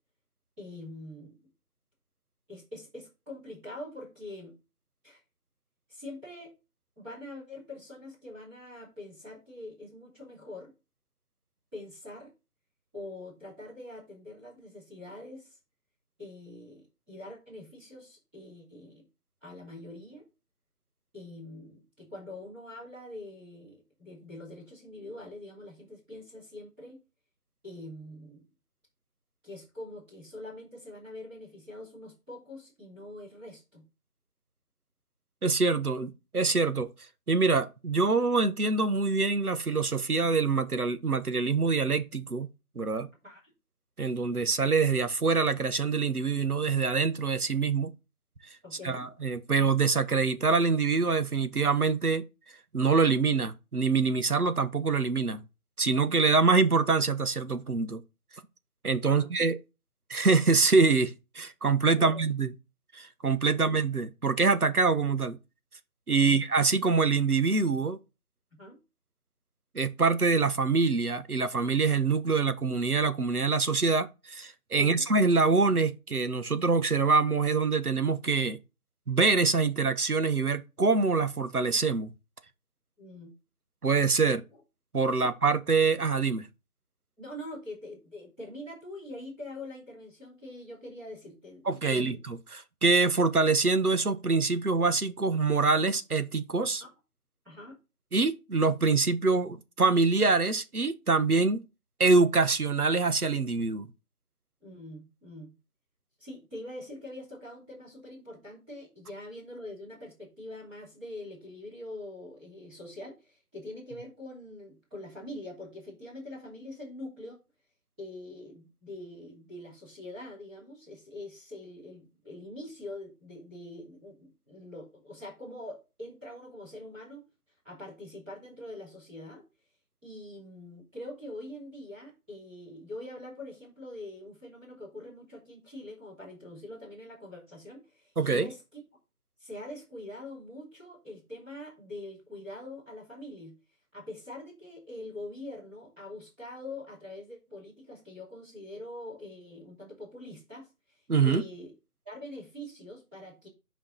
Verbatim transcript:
Em, es, es, es complicado porque siempre van a haber personas que van a pensar que es mucho mejor pensar o tratar de atender las necesidades eh, y dar beneficios eh, a la mayoría, em, que cuando uno habla de, de- de los derechos individuales, digamos, la gente piensa siempre em, que es como que solamente se van a ver beneficiados unos pocos y no el resto. Es cierto, es cierto. Y mira, yo entiendo muy bien la filosofía del material- materialismo dialéctico, ¿verdad? Ajá. En donde sale desde afuera la creación del individuo y no desde adentro de sí mismo. O ¿Ok? sea, eh, pero desacreditar al individuo definitivamente no lo elimina, ni minimizarlo tampoco lo elimina, sino que le da más importancia hasta cierto punto. Wow, Entonces, sí, wow. completamente, completamente, porque es atacado como tal. Y así como el individuo Ajá. es parte de la familia y la familia es el núcleo de la comunidad, la comunidad de la sociedad, en Sí, esos eslabones que nosotros observamos es donde tenemos que ver esas interacciones y ver cómo las fortalecemos. mm, Puede ser por la sí. parte, ajá, dime. No, no, no, que te, te- termina tú y ahí te hago la intervención que yo quería decirte. Ok, Sigue. listo. Que fortaleciendo esos principios básicos morales, éticos, Ajá. Ajá. y los principios familiares y también educacionales hacia el individuo. Mm, mm. Sí, te iba a decir que habías tocado un tema súper importante, ya viéndolo desde una perspectiva más del equilibrio eh, social, que tiene que ver con, con la familia, porque efectivamente la familia es el núcleo eh, de, de la sociedad, digamos, es, es el, el- el inicio de, de lo, o sea, cómo entra uno como ser humano a participar dentro de la sociedad. Y mm, creo que hoy en día, eh, yo voy a hablar, por ejemplo, de un fenómeno que ocurre mucho aquí en Chile, como para introducirlo también en la conversación, Ok, y es que se ha descuidado mucho el tema del cuidado a la familia. A pesar de que el gobierno ha buscado, a través de políticas que yo considero eh, un tanto populistas, ujú, eh, dar beneficios para que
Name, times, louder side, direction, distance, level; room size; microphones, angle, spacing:
voice 1, 0.6-1.4 2.5-4.6 5.0-5.2 5.9-6.5 7.0-10.7 11.7-12.3 12.9-15.6 16.2-19.0 19.4-20.2 21.1-27.0 27.6-28.4 29.4-33.8 43.2-43.4 48.6-49.1 59.0-59.3 61.9-62.2 63.5-63.7 66.2-66.4 68.5-68.8 74.8-75.1 83.0-83.3 84.2-84.6 85.1-85.3 87.2-92.2 96.8-96.9 97.4-97.8 104.6-105.5 106.2-117.4 118.0-127.3 127.6-129.4 130.0-138.8 139.4-143.5 143.9-151.7 152.0-153.5, left 1 dB, 10° right, 2.9 m, -44 dB
voice 2, 35.4-36.9 37.3-42.5 42.7-43.1 44.0-47.9 48.8-52.2 52.7-55.4 55.8-58.0 58.8-59.6 60.1-62.5 62.9-65.4 66.1-68.0 69.7-78.6 79.1-82.1 83.8-84.4 84.9-86.5 91.6-96.8 98.1-101.6 102.0-103.9 138.2-138.5 151.1-151.4, right 4 dB, 75° right, 1.3 m, -25 dB
7.3 x 5.0 x 3.9 m
figure-of-eight pair, 160°, 45 cm